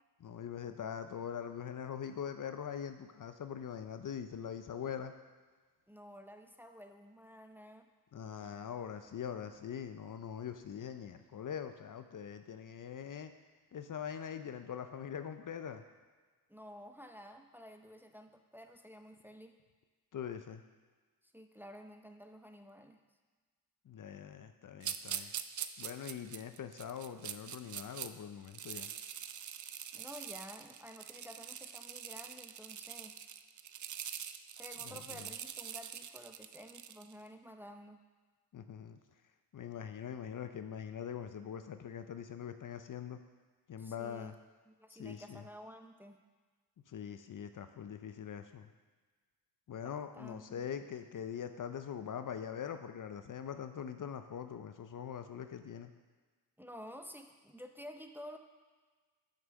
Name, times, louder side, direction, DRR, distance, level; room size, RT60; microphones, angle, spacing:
voice 1, 0.2-5.1 8.1-13.3 13.7-15.8 20.1-20.6 23.9-25.3 25.8-28.9 34.9-35.2 38.5-39.0 39.5-43.2 43.7-44.3 44.9-45.4 46.9-48.7 49.7-55.9, left 8 dB, 50° left, 9 dB, 0.5 m, -43 dB
voice 2, 5.9-7.9 16.5-19.5 21.2-23.0 29.9-33.2 34.6-38.0 43.8-44.3 44.7-46.2 49.8-50.7 56.6-58.4, equal, 5° right, 5 dB, 0.6 m, -51 dB
sound 1, 24.8-28.1 28.4-37.1, right 9 dB, 45° right, 0.5 m, -44 dB
6.5 x 5.5 x 6.1 m, 1.4 s
cardioid pair, 70°, 41 cm